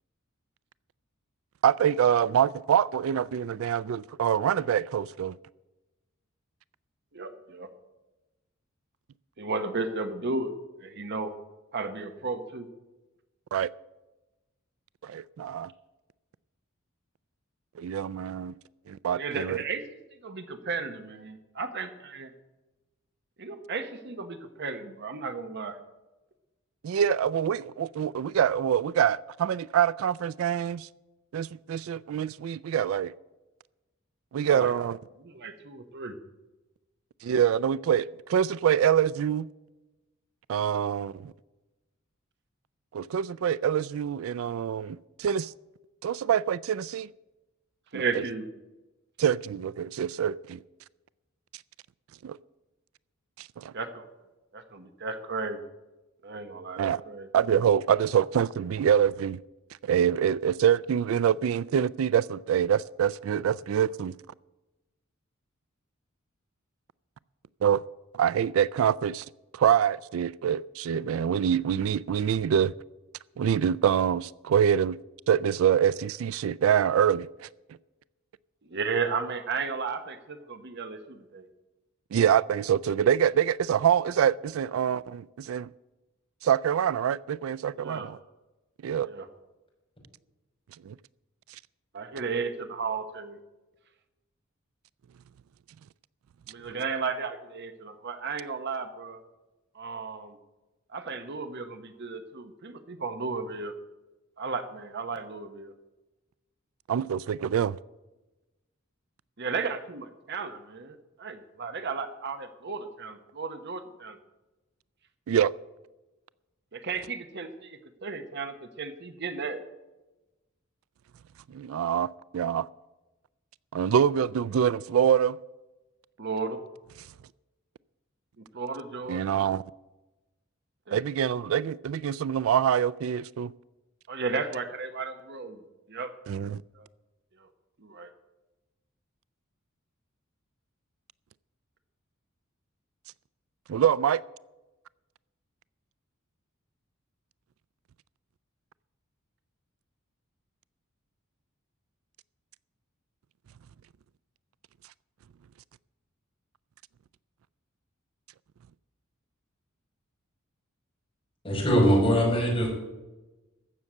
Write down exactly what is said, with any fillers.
I think uh, Marshall Faulk will end up being a damn good uh, running back coach, though. Yep, yep. He one of the best to ever do it, and he know how to be a pro too. Right. Right. Nah. Yeah, man. About yeah, the, the A C C gonna be competitive, man. I think, man, A C C gonna be competitive, bro. I'm not gonna lie. Yeah, well, we we got well, we got how many out of conference games this this year? I mean, this week we got like we got um like two or three. Yeah, I know we played Clemson played L S U. Um, well, Clemson played L S U and um Tennessee. Don't somebody play Tennessee? Syracuse. Syracuse. Okay, it's Syracuse. That's that's gonna be that's crazy. I ain't gonna lie. That's crazy. I just hope I just hope Clemson beat L S U. Hey, if, if, if Syracuse end up beating Tennessee, that's the hey, that's that's good. That's good too. So I hate that conference pride shit, but shit, man, we need we need we need to we need to um go ahead and shut this uh, S E C shit down early. Yeah, I mean, I ain't gonna lie. I think Clemson's gonna beat L S U today. Yeah, I think so too. Cause they got they got it's a home. It's at it's in um it's in South Carolina, right? They play in South Carolina. Yeah. yeah. yeah. I get an edge to the home team. I mean, look, it ain't like that. I get an edge to the. But I ain't gonna lie, bro. Um, I think Louisville gonna be good too. People sleep on Louisville. I like man. I like Louisville. I'm still sick of them. Yeah, they got too much talent, man. I ain't like they got like out there Florida talent, Florida Georgia talent. Yeah. They can't keep the Tennessee and Kentucky talent because Tennessee getting that. Nah, yeah. And Louisville do good in Florida. Florida. Florida, Georgia. You know, they begin they get they begin some of them Ohio kids too. Oh yeah, that's right. They right up the road. Yep. Mm-hmm. What's up, Mike? What's good, my boy? How many do?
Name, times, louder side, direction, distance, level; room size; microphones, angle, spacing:
voice 1, 1.6-5.4 13.5-13.7 15.0-15.7 17.8-18.5 18.9-19.6 26.8-30.9 31.3-33.1 34.3-35.0 37.2-39.5 40.5-41.3 42.9-45.5 46.0-47.1 47.9-48.3 49.2-50.6 52.2-52.4 53.4-53.7 56.8-57.0 57.3-59.4 59.8-64.1 67.6-67.8 68.2-69.2 69.5-72.7 73.4-75.0 75.3-77.5 82.1-85.7 86.4-88.2 88.8-89.1 90.9-91.0 106.9-107.8 115.3-115.5 121.5-122.7 123.7-125.4 129.1-129.6 130.9-133.5 136.3-136.6 143.7-144.2, right 9 dB, 70° right, 0.3 m, -25 dB
voice 2, 7.1-7.7 9.4-10.5 10.8-11.3 11.7-12.7 19.1-19.8 20.2-22.3 23.4-25.8 34.4-34.7 35.2-36.1 47.9-48.5 53.7-54.1 54.5-55.6 56.2-57.3 78.7-81.5 87.8-88.1 89.0-89.3 91.9-93.4 96.5-99.2 99.7-100.4 100.9-103.7 104.4-105.7 109.4-114.2 116.7-119.6 126.2-126.6 128.4-129.2 130.9-131.0 134.1-135.6 135.9-136.1 136.8-136.9 137.4-137.5 137.8-138.1, right 4 dB, 55° right, 1.1 m, -34 dB
voice 3, 161.4-162.7, equal, 25° left, 5.9 m, -22 dB
15.0 x 6.5 x 8.4 m
head